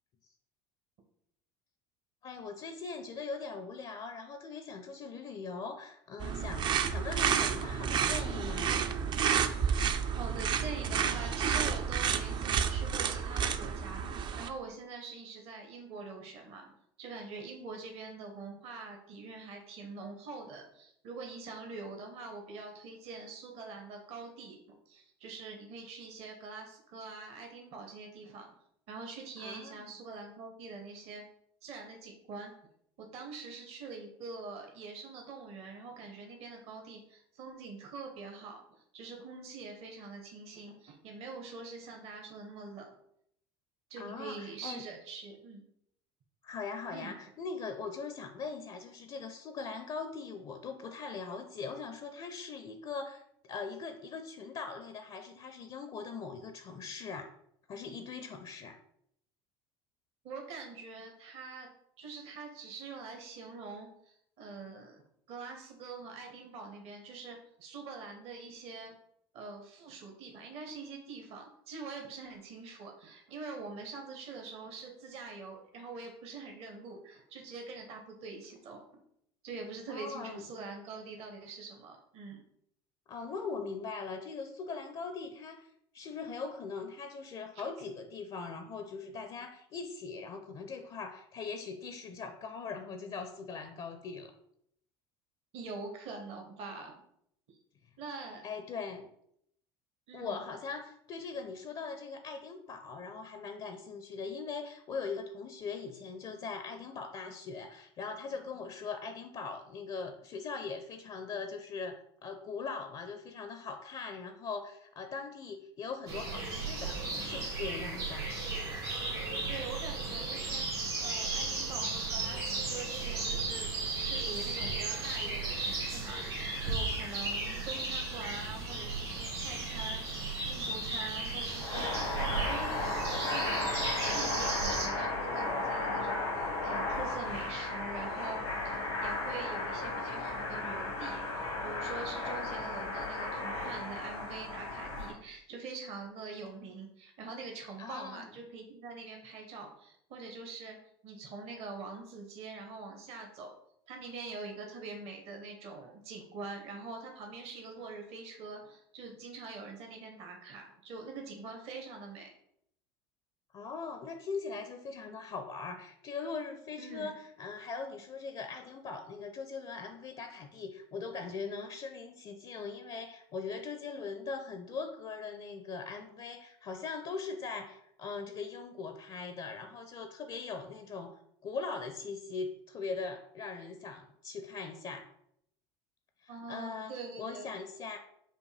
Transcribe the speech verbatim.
哎，我最近觉得有点儿无聊，然后特别想出去旅旅游，嗯，想想问问你有什么好的建议吗？好的建议的话，其实我都没怎么去过其他的国家，然后我现在是一直在英国留学嘛，就感觉英国这边的文化底蕴还挺浓厚的。如果你想旅游的话，我比较推荐苏格兰的高地，就是你可以去一些格拉斯哥啊、爱丁堡这些地方，然后去体验一下啊，苏格兰高地的那些自然的景观。我当时是去了一个野生的动物园，然后感觉那边的高地风景特别好。就是空气也非常的清新，也没有说是像大家说的那么冷，就你可哦，以试哎，着去，嗯好呀，好呀，嗯。那个我就是想问一下，就是这个苏格兰高地我都不太了解，我想说它是一个呃一个一个群岛类的，还是它是英国的某一个城市啊，还是一堆城市啊？我感觉它就是它只是用来形容，呃，格拉斯哥和爱丁堡那边，就是苏格兰的一些呃附属地吧，应该是一些地方。其实我也不是很清楚，因为我们上次去的时候是自驾游，然后我也不是很认路，就直接跟着大部队一起走，就也不是特别清楚哦，苏格兰高地到底是什么。嗯。哦，那我明白了。这个苏格兰高地，它是不是很有可能它就是好几个地方，然后就是大家一起，然后可能这块儿它也许地势比较高，然后就叫苏格兰高地了。有可能吧？那哎，对，我好嗯像对这个你说到的这个爱丁堡，然后还蛮感兴趣的，因为我有一个同学以前就在爱丁堡大学，然后他就跟我说，爱丁堡那个学校也非常的就是呃古老嘛，就非常的好看，然后呃当地也有很多好吃的，是不是这个样子啊？对，我感觉就是呃，爱丁堡和格拉斯哥这边就是是属于那种比较大一点的城市嘛，就可能中餐馆啊，或者是一些泰餐、印度餐，或者是一些中餐都有，然后你可以品尝到各个国家的那种呃特色美食，然后也会有一些比较好的旅游地，比如说是周杰伦的那个同款的 M V 打卡地，就非常的有名。然后那个城堡嘛，啊，就可以先在那边拍照，或者就是你从那个王子街然后往下走，它那边也有一个特别美的那种景观，然后它旁边是一个落日飞车，就经常有人在那边打卡，就那个景观非常的美。哦，那听起来就非常的好玩儿。这个落日飞车，嗯，嗯、还有你说这个爱丁堡那个周杰伦 M V 打卡地，我都感觉能身临其境，因为我觉得周杰伦的很多歌儿的那个 M V 好像都是在嗯、呃这个英国拍的，然后就特别有那种古老的气息，特别的让人想去看一下。哦，呃，我对对对。想一下。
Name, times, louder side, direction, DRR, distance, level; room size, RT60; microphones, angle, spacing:
voice 1, 2.2-8.7 29.4-29.9 44.0-44.8 46.4-57.3 57.7-58.8 79.9-80.5 83.1-94.3 98.4-99.1 100.1-118.3 147.8-148.2 163.5-181.2 181.4-185.1 186.2-188.0, left 4 dB, 40° left, 7 dB, 0.4 m, -41 dB
sound 1, 6.2-14.5, right 7 dB, 40° right, 0.4 m, -30 dB
voice 2, 10.2-14.1 14.4-16.7 17.0-28.5 28.9-31.3 31.6-32.5 33.0-38.6 38.9-42.9 43.9-45.6 46.9-47.2 60.2-61.7 62.0-65.0 65.3-68.9 69.3-78.8 79.4-82.4 95.5-97.0 97.5-97.6 98.0-98.5 100.1-100.4 119.5-123.7 124.0-126.2 126.6-150.8 151.0-153.5 153.9-162.3 166.8-167.1 186.3-187.5, right 4 dB, 55° right, 3 dB, 0.8 m, -44 dB
sound 2, 116.1-134.9, right 3 dB, 90° right, 1.3 m, -35 dB
sound 3, 131.5-145.1, left 2 dB, 85° left, 1.1 m, -35 dB
5.3 x 2.2 x 3.3 m, 0.72 s
hypercardioid pair, 75°, 13 cm